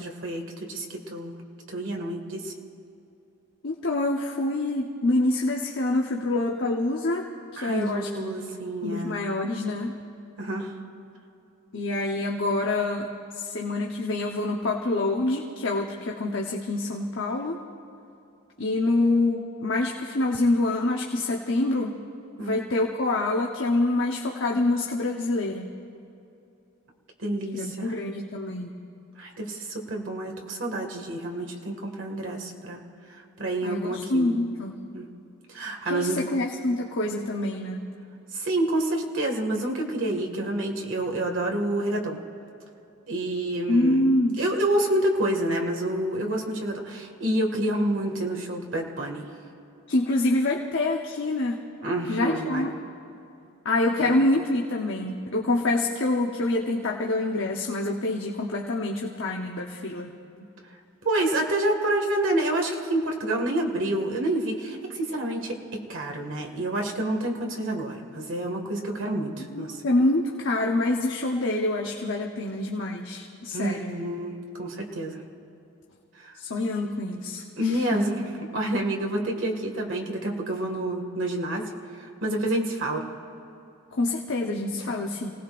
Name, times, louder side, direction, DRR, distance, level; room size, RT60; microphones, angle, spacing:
voice 1, 0.0-1.4 1.7-2.5 7.6-9.2 10.4-10.7 22.4-22.6 27.2-27.9 29.2-32.8 33.1-34.3 34.9-35.1 35.5-36.2 38.3-42.2 43.1-44.1 44.4-49.3 51.8-52.7 54.0-54.2 61.0-69.8 73.5-75.2 76.2-76.3 77.6-81.7 82.0-83.1 84.8-85.0, right 1 dB, 60° right, 2 dB, 1.9 m, -28 dB
voice 2, 3.6-7.3 7.5-8.1 8.8-10.0 11.7-13.1 13.3-17.6 18.6-21.9 22.4-25.7 27.5-28.7 33.6-34.8 35.8-37.9 43.7-44.4 49.9-51.6 52.1-52.7 53.6-60.1 69.4-73.9 76.3-78.0 83.9-85.3, left 2 dB, 60° left, -1 dB, 1.0 m, -26 dB
28.5 x 18.0 x 2.6 m, 2.8 s
head